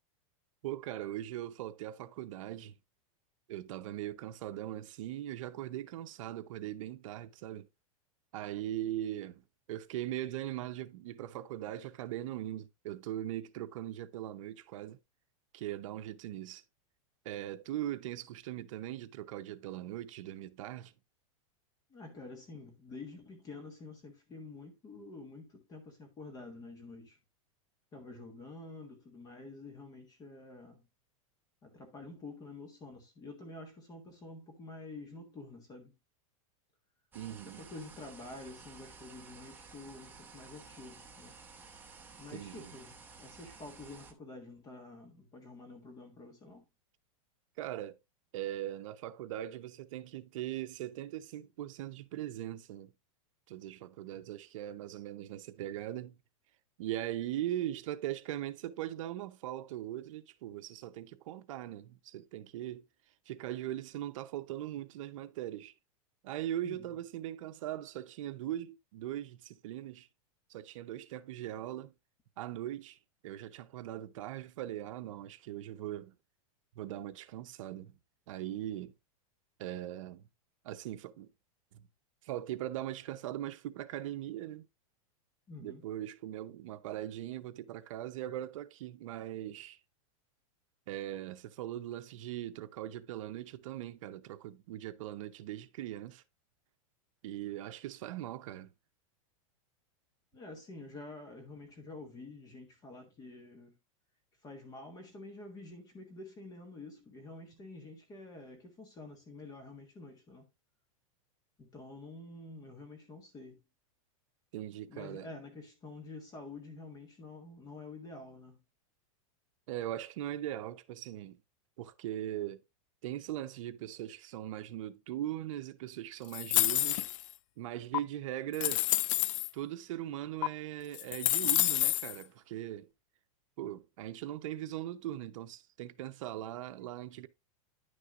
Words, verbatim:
Pô, cara, hoje eu faltei à faculdade. Eu tava meio cansadão assim, eu já acordei cansado, acordei bem tarde, sabe? Aí eu fiquei meio desanimado de ir pra faculdade e acabei não indo. Eu tô meio que trocando o dia pela noite quase, que dar um jeito nisso. É, tu tem esse costume também de trocar o dia pela noite, de dormir tarde? Ah, cara, assim, desde pequeno, assim, eu sempre fiquei muito, muito tempo, assim, acordado, né, de noite. Ficava jogando, tudo mais, e realmente é, atrapalha um pouco, né, meu sono. E eu também acho que eu sou uma pessoa um pouco mais noturna, sabe? Até Uhum, por coisa de trabalho, assim, das coisas de noite que eu me sinto mais ativo, né? Mas, entendi. tipo, essas faltas aí na faculdade não tá, não pode arrumar nenhum problema pra você, não? Cara, é, na faculdade você tem que ter setenta e cinco por cento de presença, né? Todas as faculdades acho que é mais ou menos nessa pegada. E aí, estrategicamente, você pode dar uma falta ou outra, e, tipo, você só tem que contar, né? Você tem que ficar de olho se não tá faltando muito nas matérias. Aí hoje eu tava Uhum. assim bem cansado, só tinha duas, duas disciplinas, só tinha dois tempos de aula à noite. Eu já tinha acordado tarde, eu falei, ah, não, acho que hoje eu vou, vou dar uma descansada. Aí, assim, fa- faltei para dar uma descansada, mas fui pra academia, né? Uhum. Depois comi uma paradinha, voltei para casa e agora tô aqui. Mas é, você falou do lance de trocar o dia pela noite, eu também, cara. Eu troco o dia pela noite desde criança. E acho que isso faz mal, cara. É, assim, eu já, eu realmente eu já ouvi gente falar que que faz mal, mas também já vi gente meio que defendendo isso, porque realmente tem gente que, é, que funciona assim melhor realmente à noite, não? Então eu não, eu realmente não sei. Entendi, Mas cara. é, na questão de saúde realmente não, não é o ideal, né? É, eu acho que não é ideal, tipo assim, porque tem esse lance de pessoas que são mais noturnas e pessoas que são mais diurnas, mas via de regra, todo ser humano é, é diurno, né, cara? Porque, pô, a gente não tem visão noturna, então tem que pensar lá, lá antigamente.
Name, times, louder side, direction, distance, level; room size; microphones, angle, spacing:
voice 1, 0.6-2.8 3.5-7.7 8.3-15.0 15.5-16.6 17.2-20.9 37.1-37.6 42.3-42.7 47.6-48.0 48.3-52.9 53.5-56.2 56.8-62.8 63.3-65.7 66.2-70.1 70.5-71.9 72.4-73.0 73.2-76.2 76.7-78.0 78.3-78.9 79.6-80.3 80.6-81.3 81.7-81.9 82.2-84.7 85.6-89.8 90.9-96.2 97.2-98.7 114.5-115.3 119.7-121.4 121.8-122.6 123.0-127.1 127.6-128.9 129.5-132.9 133.6-137.3, right 13 dB, 65° right, 0.8 m, -40 dB
voice 2, 21.9-27.2 27.9-30.8 31.6-35.9 37.3-41.4 42.2-46.7 66.6-67.0 85.5-85.8 100.3-103.8 104.4-110.5 111.6-113.6 114.9-118.6, left 2 dB, 20° left, 1.5 m, -48 dB
sound 1, 37.1-44.1, right 4 dB, 10° right, 1.0 m, -53 dB
sound 2, 126.3-127.3 127.9-128.0 128.5-129.5 130.4-130.5 130.9-132.2, left 15 dB, 60° left, 0.4 m, -28 dB
10.5 x 6.3 x 2.5 m
supercardioid pair, 155°, 18 cm